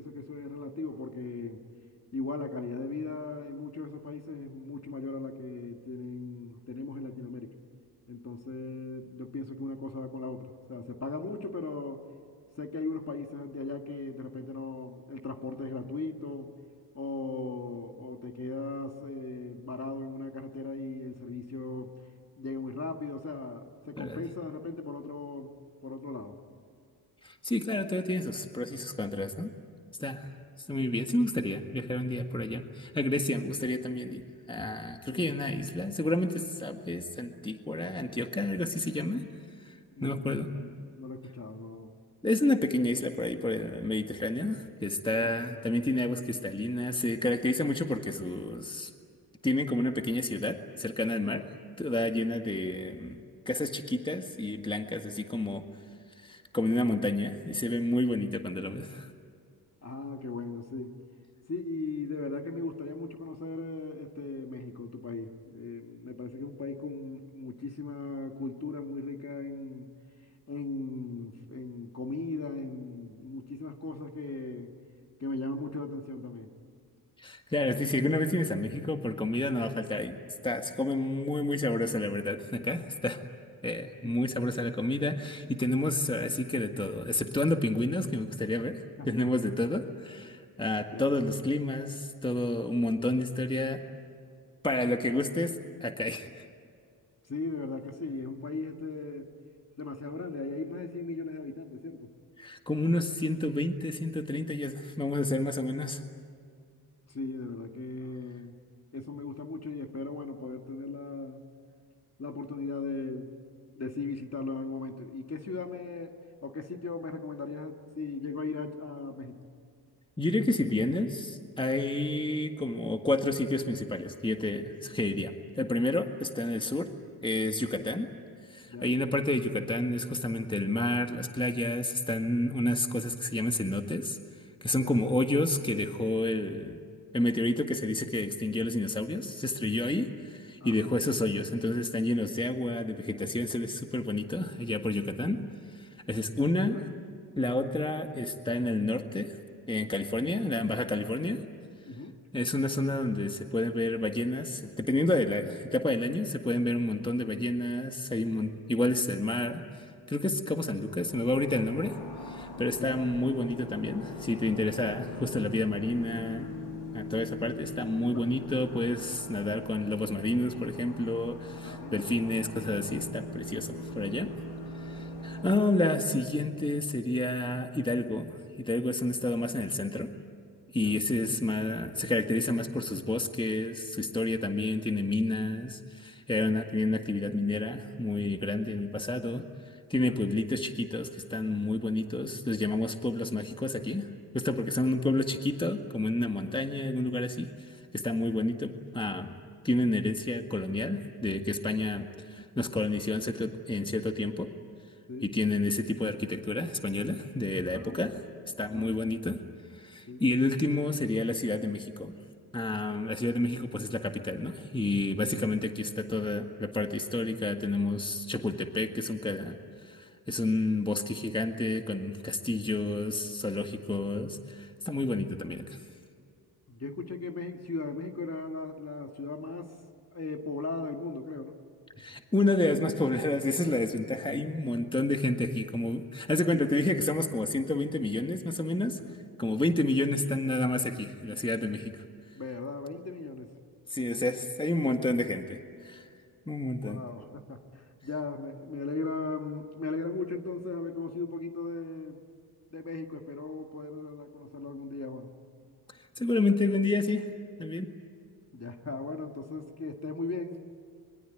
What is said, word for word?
Pienso que eso es relativo porque igual la calidad de vida en muchos de esos países es mucho mayor a la que tienen, tenemos en Latinoamérica. Entonces yo pienso que una cosa va con la otra. O sea, se paga mucho, pero sé que hay unos países de allá que de repente no, el transporte es gratuito o, o te quedas eh, varado en una carretera y el servicio llega muy rápido. O sea, se compensa de repente por otro, por otro lado. Sí, claro, todo tiene sus pros y sus contras, ¿no? Está, está muy bien. Sí me gustaría viajar un día por allá. A Grecia me gustaría también ir. Ah, creo que hay una isla, seguramente sabes, Antígora, Antioquia, algo así se llama. No me acuerdo. No lo he escuchado, no. Es una pequeña isla por ahí, por el Mediterráneo. Está, también tiene aguas cristalinas. Se caracteriza mucho porque sus tienen como una pequeña ciudad cercana al mar, toda llena de casas chiquitas y blancas, así como, como en una montaña. Y se ve muy bonita cuando lo ves. Ah, qué bueno, sí. Sí, y de verdad que me gustaría mucho conocer eh, este, México, tu país. Eh, me parece que es un país con muchísima cultura, muy rica en, en, en comida, en muchísimas cosas que, que me llaman mucho la atención también. Claro, sí, si alguna vez vienes a México, por comida no va a faltar ahí. Está, se come muy, muy sabrosa, la verdad. Acá está eh, muy sabrosa la comida y tenemos así que de todo, exceptuando pingüinos, que me gustaría ver, tenemos de todo. Ah, todos los climas, todo un montón de historia. Para lo que gustes, acá hay. Sí, de verdad que sí, es un país este, demasiado grande, ahí hay más de cien millones de habitantes, ¿cierto? Como unos ciento veinte, ciento treinta ya vamos a hacer más o menos. Sí, de verdad que eso me gusta mucho y espero, bueno, poder tener la, la oportunidad de, de sí visitarlo en algún momento. ¿Y qué ciudad me, o qué sitio me recomendarías si llego a ir a, a México? Yo diría que si vienes, hay como cuatro sitios principales que yo te sugeriría. El primero está en el sur, es Yucatán. Ahí en la parte de Yucatán es justamente el mar, las playas, están unas cosas que se llaman cenotes, que son como hoyos que dejó el, el meteorito que se dice que extinguió a los dinosaurios, se estrelló ahí y dejó esos hoyos. Entonces están llenos de agua, de vegetación, se ve súper bonito allá por Yucatán. Esa es una. La otra está en el norte, en California, en la Baja California. Es una zona donde se pueden ver ballenas, dependiendo de la etapa del año, se pueden ver un montón de ballenas, hay un mon- igual es el mar, creo que es Cabo San Lucas, se me va ahorita el nombre, pero está muy bonito también, si te interesa justo la vida marina, a toda esa parte, está muy bonito, puedes nadar con lobos marinos, por ejemplo, delfines, cosas así, está precioso por allá. Ah, la siguiente sería Hidalgo. Hidalgo es un estado más en el centro y ese es más, se caracteriza más por sus bosques, su historia también, tiene minas, era una, tenía una actividad minera muy grande en el pasado, tiene pueblitos chiquitos que están muy bonitos, los llamamos pueblos mágicos aquí, justo porque son un pueblo chiquito, como en una montaña, en un lugar así, que está muy bonito. Ah, tienen herencia colonial de que España nos colonizó en cierto, en cierto tiempo y tienen ese tipo de arquitectura española de la época, está muy bonito. Y el último sería la Ciudad de México. Ah, la Ciudad de México pues es la capital, ¿no? Y básicamente aquí está toda la parte histórica, tenemos Chapultepec, que es un, ca- es un bosque gigante con castillos, zoológicos, está muy bonito también acá. Yo escuché que Mex- Ciudad de México era la, la ciudad más eh, poblada del mundo, creo, ¿no? Una de las más pobladas, esa es la desventaja. Hay un montón de gente aquí. Como, hace cuenta, te dije que somos como ciento veinte millones más o menos. Como veinte millones están nada más aquí, en la Ciudad de México. ¿Verdad? veinte millones. Sí, o sea, es- hay un montón de gente. Un montón. Wow. Ya, me, me alegra, me alegra mucho entonces haber conocido un poquito de, de México. Espero poder conocerlo algún día, bueno. Seguramente algún día sí, también. Ya, bueno, entonces que estés muy bien.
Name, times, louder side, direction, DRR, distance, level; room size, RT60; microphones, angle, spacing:
voice 1, 0.0-1.6 2.1-7.5 8.1-12.1 12.6-16.5 16.9-21.9 22.4-25.5 25.8-26.4 35.1-35.3 40.0-41.9 45.1-45.4 51.2-51.4 52.1-52.3 59.8-61.0 61.5-69.9 70.5-74.7 75.2-76.5 89.0-89.3 90.9-91.1 97.3-99.3 99.7-102.1 107.1-108.5 108.9-111.4 112.2-113.3 113.8-116.1 116.4-119.4 128.7-128.9 134.7-135.0 140.6-140.9 146.7-146.8 151.8-152.2 162.8-163.0 168.1-168.3 171.6-172.0 180.7-181.0 190.0-190.2 194.9-195.3 196.4-196.6 198.3-198.5 205.1-205.3 207.7-208.1 208.7-208.9 210.1-210.2 226.7-229.7 230.1-231.6 239.0-239.1 239.5-239.6 242.3-243.5 246.8-252.3 252.7-255.3 258.5-260.6, left 3 dB, 40° left, 5 dB, 2.0 m, -38 dB
voice 2, 27.2-29.5 30.0-30.3 30.7-39.2 39.6-39.7 40.0-40.5 42.2-48.9 49.4-51.4 51.8-53.2 53.5-55.6 56.2-59.1 77.2-80.2 80.4-83.2 83.6-93.8 94.6-95.6 95.8-96.5 102.4-106.0 120.2-126.9 127.2-128.1 128.5-134.2 134.6-136.8 137.1-145.4 145.7-146.9 147.4-149.4 149.7-151.4 152.3-159.6 160.1-161.9 162.3-166.5 166.9-174.3 174.8-180.1 180.7-189.4 189.9-194.1 194.3-199.3 199.6-204.5 205.2-208.3 208.6-209.4 209.7-212.1 212.5-225.8 232.0-239.0 239.4-242.0 243.9-246.1 246.5-247.0 256.2-257.3 257.6-257.9, left 2 dB, 10° left, 5 dB, 1.8 m, -30 dB
sound 1, 161.1-175.6, left 2 dB, 90° left, 3.8 m, -41 dB
25.0 x 22.5 x 9.3 m, 2.2 s
cardioid pair, 70°, 40 cm